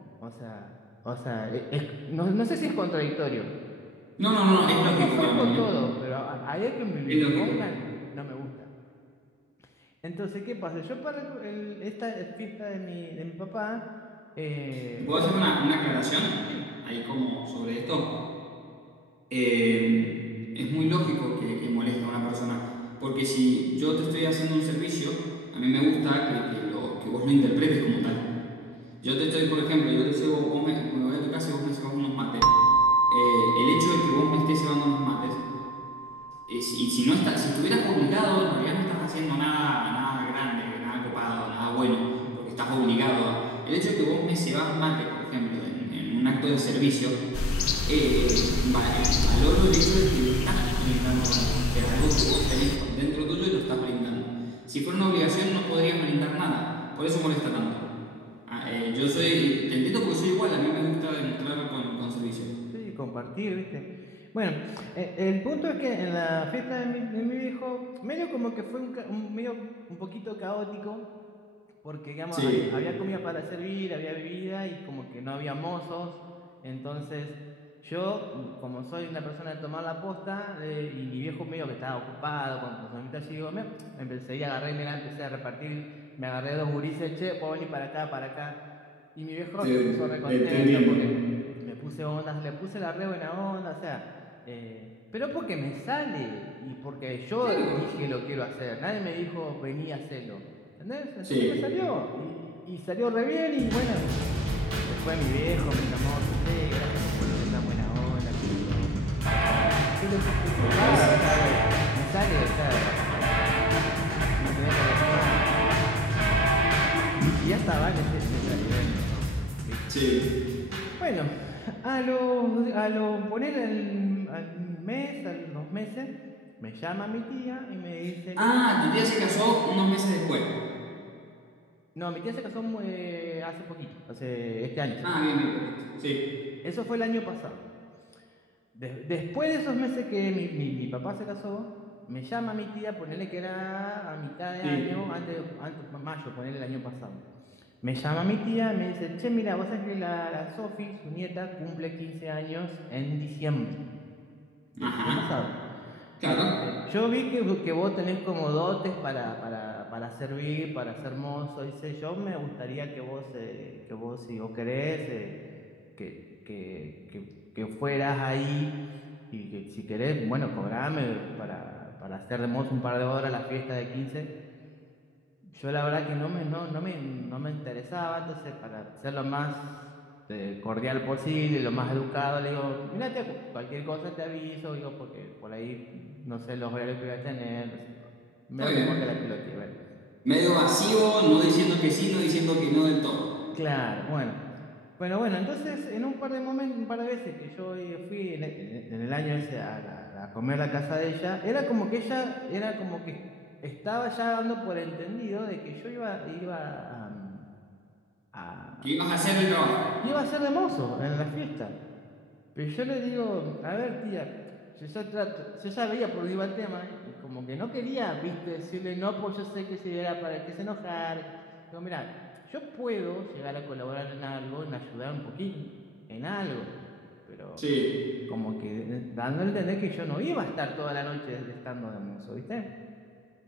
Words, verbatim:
O sea, o sea, es, no, no sé si es contradictorio. No, no, no, es lógico. No con todo, pero hay que me pongan, no me gusta. Entonces, ¿qué pasa? Yo para el, esta fiesta de mi, de mi papá... Eh, ¿Puedo hacer una, una aclaración ahí como sobre esto? Eh, es muy lógico que, que moleste a una persona, porque si yo te estoy haciendo un servicio, a mí me gusta que, que, lo, que vos lo interpretes como tal. Yo te estoy, por ejemplo, yo te cebo, vos me, me voy a tu casa y vos me cebas unos mates. Eh, el hecho de que vos me estés cebando unos mates, es, y si no estás, si estuvieras obligado, en realidad no estás haciendo nada, nada grande, nada copado, nada bueno, porque estás obligado. El hecho de que vos me cebas mate, por ejemplo, en, en un acto de servicio, eh, valoro el hecho de que me estás brindando, que es algo que vos tenés dentro tuyo y lo estás brindando. Si fuera una obligación no podrías brindar nada, por eso molesta tanto. Ah, eh, yo soy, te entiendo porque soy igual, a mí me gusta demostrarlo con, con servicio. Sí, compartir, ¿viste? Bueno, eh, el punto es que en la fiesta de mi, de mi viejo, medio como que fue un, un, medio un poquito caótico, porque digamos, sí. había, había comida para servir, había bebida y como que no había mozos, entonces yo, como soy una persona de tomar la posta, eh, y mi viejo medio que estaba ocupado, cuando la mitad llegó, me empecé a agarrar y me empecé a repartir, me agarré dos gurises, che, puedo venir para acá, para acá, y mi viejo sí, se puso re contento porque me puse ondas, le puse la re buena onda, o sea, Eh, pero porque me sale y porque yo dije lo quiero hacer, nadie me dijo vení a hacerlo, ¿entendés? Entonces sí. me salió y, y salió re bien y bueno, después mi viejo me llamó, sí, gracias por una buena onda, que lo me sale, o sea, no tenés que decir nada. Y ya estaba, que se salió. Sí. Bueno, a lo, a lo poner el al mes, a los meses, me llama mi tía y me dice... Ah, tu tía se casó unos meses después. No, mi tía se casó eh, hace poquito, hace este año. Ah, bien, bien, sí. Eso fue el año pasado. De, después de esos meses que mi, mi, mi papá se casó, me llama mi tía, ponele que era a mitad de sí. año, antes, antes mayo, ponele el año pasado. Me llama mi tía y me dice, che, mira, vos sabés que la, la Sofi, su nieta, cumple quince años en diciembre. Ajá. Claro. Yo vi que, que vos tenés como dotes para, para, para servir, para ser mozo, dice, yo me gustaría que vos, eh, que vos si vos querés, eh, que, que, que, que fueras ahí y que si querés, bueno, cobrame para, para hacer de mozo un par de horas la fiesta de quince. Yo la verdad que no me, no, no me, no me interesaba, entonces para ser lo más cordial posible, lo más educado, le digo, mira, cualquier cosa te aviso, digo, porque por ahí no sé los horarios que voy a tener, no sé, me voy a la pelota, bueno. Medio vacío, no diciendo que sí, no diciendo que no del todo. Claro, bueno. Bueno, bueno, entonces en un par de momentos, un par de veces que yo fui en el, en el año ese a, a comer a la casa de ella, era como que ella, era como que estaba ya dando por entendido de que yo iba, iba a... A, ¿Qué ibas a hacer el trabajo? Iba a ser de mozo en la fiesta. Pero yo le digo, a ver tía, yo ya, trato, yo ya veía por dónde iba el tema, y como que no quería, viste, decirle no, porque yo sé que si era para que se enojara. Digo, mirá, yo puedo llegar a colaborar en algo, en ayudar un poquito, en algo, pero sí. como que dando a entender que yo no iba a estar toda la noche estando de mozo, ¿viste?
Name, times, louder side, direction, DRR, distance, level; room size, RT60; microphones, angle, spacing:
voice 1, 0.2-0.7 1.0-3.5 4.6-7.8 8.1-8.5 10.0-13.8 14.4-15.3 16.5-16.6 42.2-42.3 58.6-58.8 62.7-69.6 69.9-71.0 71.8-76.1 76.6-77.3 77.8-83.7 84.0-85.9 86.2-88.5 89.2-91.1 91.6-94.0 94.5-100.4 100.8-104.3 104.8-108.9 109.3-113.7 114.4-115.7 116.4-116.8 117.1-119.3 119.6-119.8 121.0-126.1 126.6-128.6 132.0-135.1 136.6-137.6 138.7-141.7 142.1-147.2 147.8-153.8 154.7-155.5 155.9-165.3 166.0-166.1 166.5-167.3 167.6-168.7 169.3-174.3 175.4-179.6 180.3-187.8 188.5-189.7 193.5-194.4 195.0-203.1 203.6-207.4 208.3-208.7 210.0-211.7 212.6-214.3 214.8-221.2 221.7-222.1 222.5-225.7 226.1-226.7 227.3-227.6 228.3-232.7, left 1 dB, 10° left, 3 dB, 0.5 m, -32 dB
voice 2, 4.2-5.7 7.1-7.6 15.0-16.4 16.8-18.1 19.3-20.3 20.5-22.7 23.0-25.2 25.5-28.3 29.0-32.6 33.1-35.4 36.5-47.2 47.9-54.3 54.7-57.8 58.5-62.5 72.3-72.7 89.6-90.0 90.3-91.0 97.4-97.8 101.2-101.5 110.6-111.1 119.9-120.3 128.4-130.5 135.0-136.3 144.6-144.9 154.8-155.3 156.2-156.6 188.6-189.0 190.2-193.3 208.8-209.9 227.6-227.9, right 1 dB, 30° right, -3 dB, 1.3 m, -26 dB
sound 1, 32.4-36.8, right 3 dB, 85° right, 0.3 m, -25 dB
sound 2, 47.3-52.8, left 2 dB, 80° left, 0.7 m, -25 dB
sound 3, 103.6-120.8, right 1 dB, 65° right, 1.8 m, -26 dB
12.0 x 7.3 x 4.0 m, 2.5 s
head